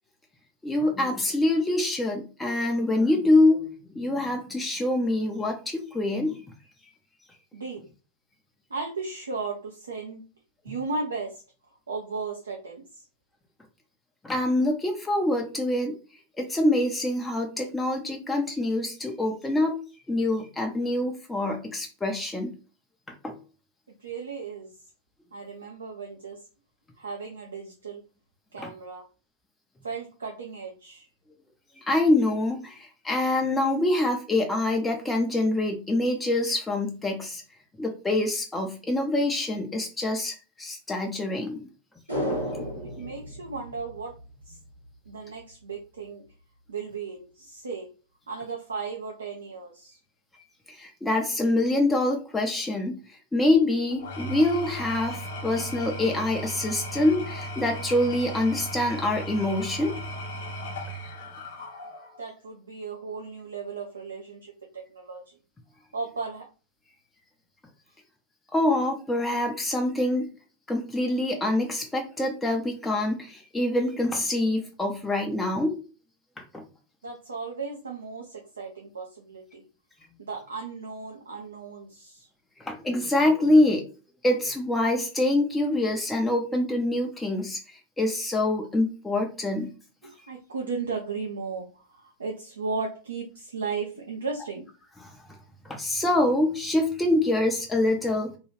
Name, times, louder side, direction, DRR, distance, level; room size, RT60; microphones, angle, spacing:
voice 1, 0.6-6.4 10.7-10.8 14.2-16.0 16.4-19.8 20.1-22.5 23.1-23.4 28.6-28.7 31.8-37.4 37.8-41.7 50.7-60.0 68.5-70.3 70.7-75.8 76.4-76.6 82.6-83.8 84.2-89.7 95.0-95.1 95.6-98.3, left 1 dB, 10° left, 2 dB, 0.5 m, -25 dB
voice 2, 7.5-7.8 8.7-10.2 10.6-11.4 11.9-13.0 24.0-24.7 25.3-26.4 27.0-28.0 28.5-29.0 29.8-31.1 42.8-44.1 44.5-44.6 45.1-46.2 46.7-47.9 48.3-50.0 62.2-65.2 65.9-66.5 77.0-79.6 80.2-82.3 90.0-94.7, right 4 dB, 70° right, 1 dB, 0.5 m, -35 dB
sound 1, 42.1-44.6 44.9-45.0, equal, 85° right, 1.3 m, -33 dB
Engine / Tools, 53.9-62.2, equal, 55° left, 0.7 m, -36 dB
2.8 x 2.3 x 3.1 m, 0.35 s
figure-of-eight pair, 90°, 0 cm